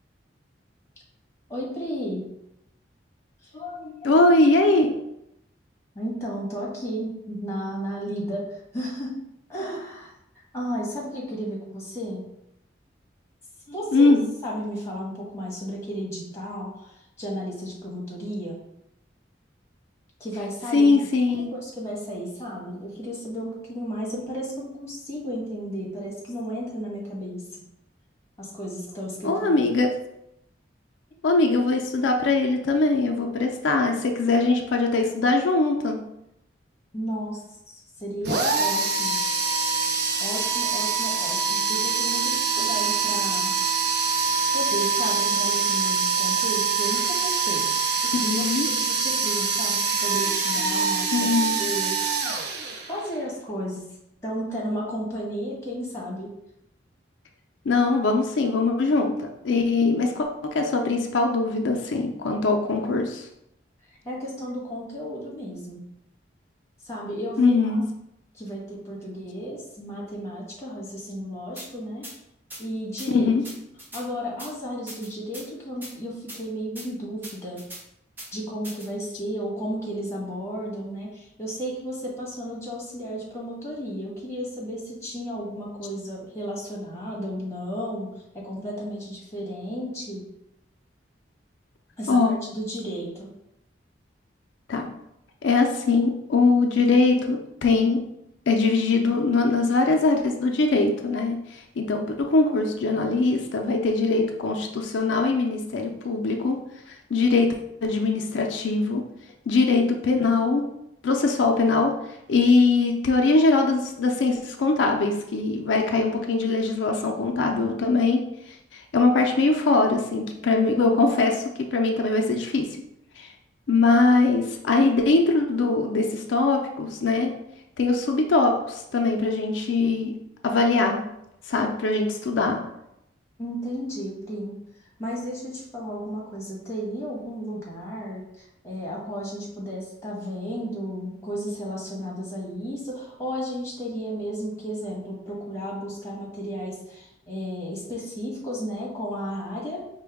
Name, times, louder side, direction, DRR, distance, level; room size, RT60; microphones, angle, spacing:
voice 1, 1.5-2.3 3.4-4.2 5.9-9.2 9.5-10.1 10.5-12.3 13.7-14.1 14.4-18.6 20.2-21.1 21.4-27.5 28.4-29.6 36.9-37.4 37.7-39.2 40.2-43.6 44.5-47.7 48.2-52.0 52.9-54.0 54.2-56.3 63.9-65.8 66.8-67.8 68.3-72.0 72.6-73.3 73.9-77.6 78.3-90.3 92.0-93.3 132.3-132.5 133.4-134.6 135.0-149.8, equal, 15° left, -4 dB, 1.2 m, -33 dB
voice 2, 4.0-4.9 13.9-14.3 20.3-20.4 20.7-21.5 29.2-29.9 31.2-36.0 48.1-48.7 51.1-51.6 57.7-63.3 67.4-67.8 73.1-73.4 92.1-92.4 94.7-94.9 95.4-98.0 98.5-106.6 107.1-107.5 107.8-109.0 109.5-110.6 111.0-111.9 112.3-118.2 118.7-121.4 121.7-122.7 123.2-123.3 123.7-127.3 127.8-130.1 130.4-131.0 131.5-132.6, left 3 dB, 85° left, 3 dB, 0.4 m, -22 dB
sound 1, 38.2-53.1, right 5 dB, 60° right, 0.5 m, -24 dB
sound 2, 71.6-71.7 72.0-72.1 72.5-72.6 73.0-73.1 73.4-74.0 74.4-74.5 74.9-75.5 75.8-75.9 76.3-76.4 76.8-76.9 77.2-77.8 78.2-78.3 78.6-78.9, right 1 dB, 10° right, 0.7 m, -39 dB
4.5 x 2.2 x 3.4 m, 0.81 s
head